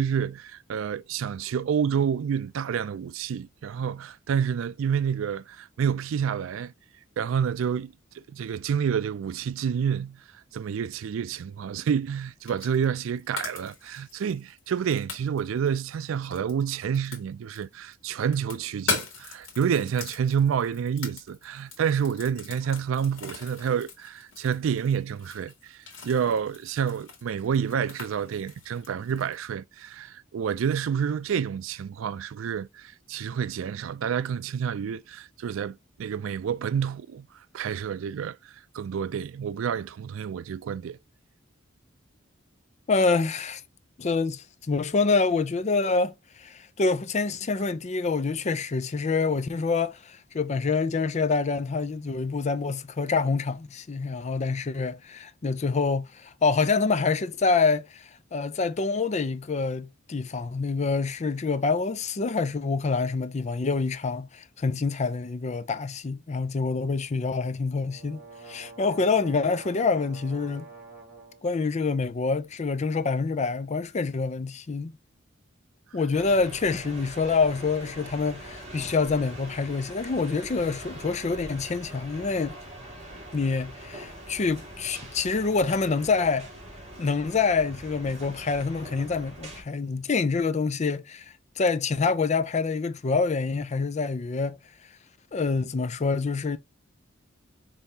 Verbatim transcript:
是呃想去欧洲运大量的武器，然后但是呢，因为那个没有批下来，然后呢就这个经历了这个武器禁运这么一个其实一个情况，所以就把最后一段戏给改了。所以这部电影其实我觉得它像好莱坞前十年就是全球取景。有点像全球贸易那个意思，但是我觉得你看，像特朗普现在他要像电影也征税，要向美国以外制造电影征百分之百税，我觉得是不是说这种情况是不是其实会减少？大家更倾向于就是在那个美国本土拍摄这个更多电影。我不知道你同不同意我这个观点。呃，这怎么说呢？我觉得，对，先先说你第一个，我觉得确实，其实我听说这本身《僵尸世界大战》它有一部在莫斯科炸红场戏，然后但是那最后哦，好像他们还是在呃在东欧的一个地方，那个是这个白俄罗斯还是乌克兰什么地方，也有一场很精彩的一个打戏，然后结果都被取消了，还挺可惜的。然后回到你刚才说第二个问题，就是关于这个美国这个征收百分之百关税这个问题，我觉得确实你说到说是他们必须要在美国拍这个戏，但是我觉得这个说着实有点牵强，因为你去去，其实如果他们能在能在这个美国拍的，他们肯定在美国拍。你电影这个东西，在其他国家拍的一个主要原因还是在于，呃，怎么说，就是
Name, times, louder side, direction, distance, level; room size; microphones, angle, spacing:
voice 1, 0.0-6.7 7.2-10.2 10.5-25.8 26.0-37.3 37.5-41.0, right 7 dB, 90° right, 0.4 m, -29 dB
sound 1, 12.5-12.9 13.1-17.6 17.9-29.4, left 4 dB, 85° left, 2.1 m, -39 dB
voice 2, 42.9-43.6 44.0-68.2 68.5-70.7 71.4-75.0 75.9-82.6 83.3-86.5 87.0-94.6 95.3-96.6, left 4 dB, 35° left, 0.5 m, -26 dB
sound 2, 67.5-71.4, right 3 dB, 5° right, 2.2 m, -47 dB
sound 3, 76.1-89.6, right 1 dB, 35° right, 2.2 m, -43 dB
5.3 x 3.4 x 2.7 m
head